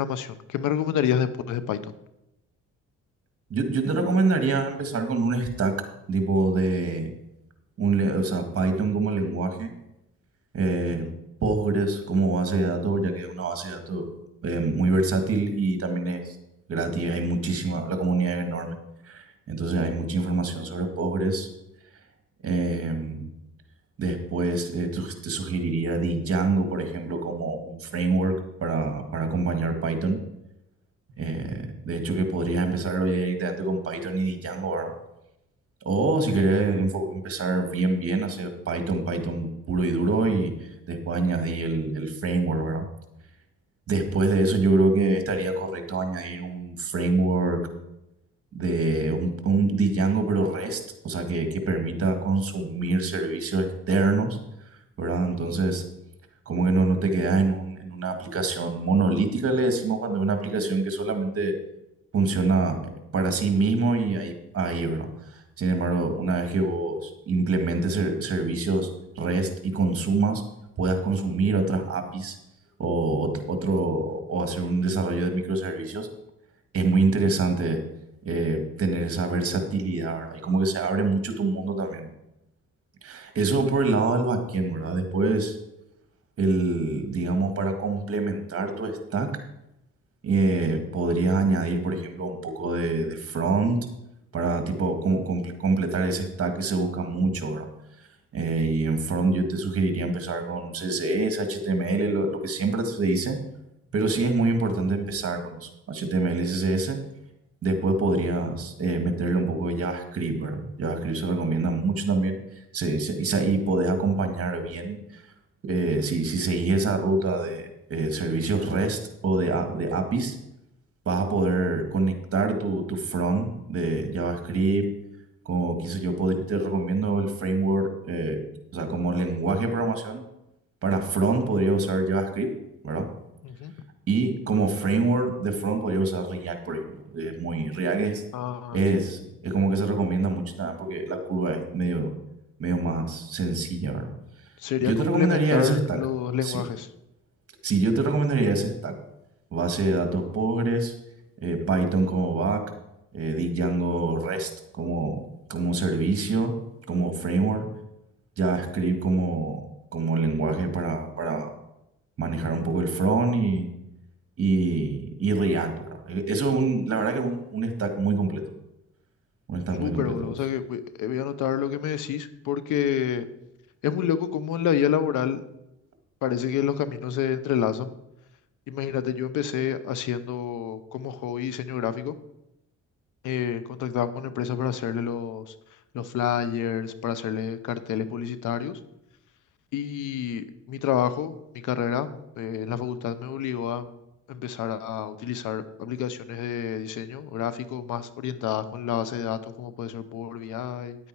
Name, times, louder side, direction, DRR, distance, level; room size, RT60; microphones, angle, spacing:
voice 1, 0.0-1.8 11.1-11.2 36.3-36.4 133.4-133.7 138.3-138.8 144.6-146.9 169.8-173.2 173.8-175.4 176.2-177.9 178.7-182.1 183.2-185.5 185.9-188.8 189.7-191.4 191.6-193.9 194.3-201.0, left 9 dB, 85° left, 14 dB, 0.8 m, -28 dB
voice 2, 3.5-5.8 6.1-7.1 7.8-9.7 10.5-11.1 11.4-14.1 14.4-16.4 16.7-18.8 19.0-21.5 22.4-23.3 24.0-30.2 31.2-34.9 35.9-42.9 43.9-47.6 48.5-54.4 55.0-55.8 56.5-61.6 62.1-62.8 63.1-65.1 65.6-68.9 69.2-70.4 70.8-72.4 72.8-76.1 76.7-77.8 78.2-82.1 83.0-85.6 86.4-89.4 90.2-93.8 94.3-97.7 98.3-103.4 103.9-107.0 107.6-112.4 112.7-115.2 115.6-120.4 121.1-124.9 125.5-128.4 128.7-130.2 130.8-132.5 132.8-133.1 134.1-138.2 138.7-142.1 142.6-144.1 144.9-146.0 146.4-146.6 147.6-148.9 149.5-150.9 151.4-152.6 153.1-155.2 155.5-156.5 156.9-157.7 158.4-159.7 159.9-161.5 162.2-163.7 164.4-168.4 169.5-170.3, right 3 dB, 50° right, 6 dB, 1.9 m, -25 dB
10.0 x 8.7 x 4.7 m, 0.86 s
cardioid pair, 90°, 30 cm